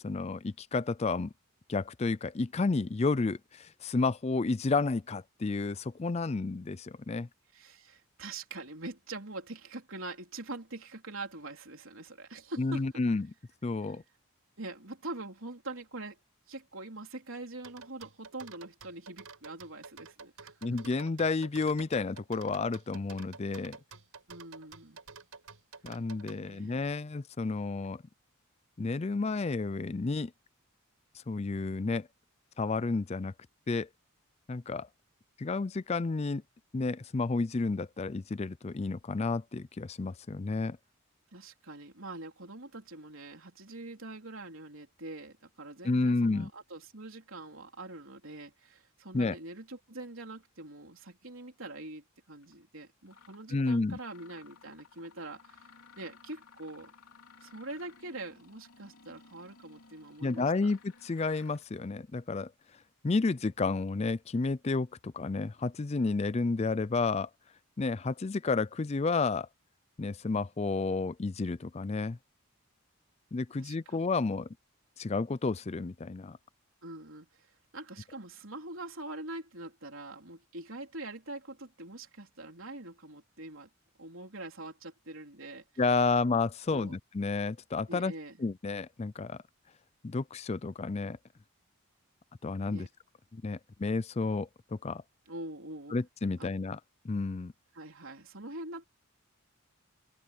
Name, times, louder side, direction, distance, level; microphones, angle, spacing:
voice 1, 0.0-1.3 1.7-7.3 12.6-13.3 13.6-14.0 20.6-23.8 25.8-28.0 28.8-30.3 31.3-32.1 32.6-33.3 33.7-33.9 34.5-34.9 35.4-36.4 36.7-40.8 45.8-46.5 49.1-49.4 53.5-54.0 60.2-62.5 63.0-67.3 67.8-69.5 70.0-72.2 73.3-74.5 75.0-76.4 85.8-88.1 88.4-89.4 90.0-91.2 92.4-92.9 93.3-95.0 95.9-96.8 97.0-97.5, left 3 dB, 30° left, 0.4 m, -31 dB
voice 2, 7.5-12.9 13.9-14.0 14.6-16.2 16.5-20.5 24.3-25.0 26.4-26.9 41.3-55.7 56.0-56.9 57.4-60.7 73.5-74.1 76.8-77.5 77.7-83.7 84.0-85.6 86.7-86.9 87.9-88.4 92.7-92.9 95.3-96.0 96.4-96.5 97.7-98.8, right 2 dB, 65° right, 3.9 m, -44 dB
sound 1, 17.6-26.4, right 5 dB, 90° right, 5.0 m, -50 dB
Mechanisms, 52.4-52.6 53.1-53.4 53.9-61.7, left 5 dB, 80° left, 4.0 m, -58 dB
head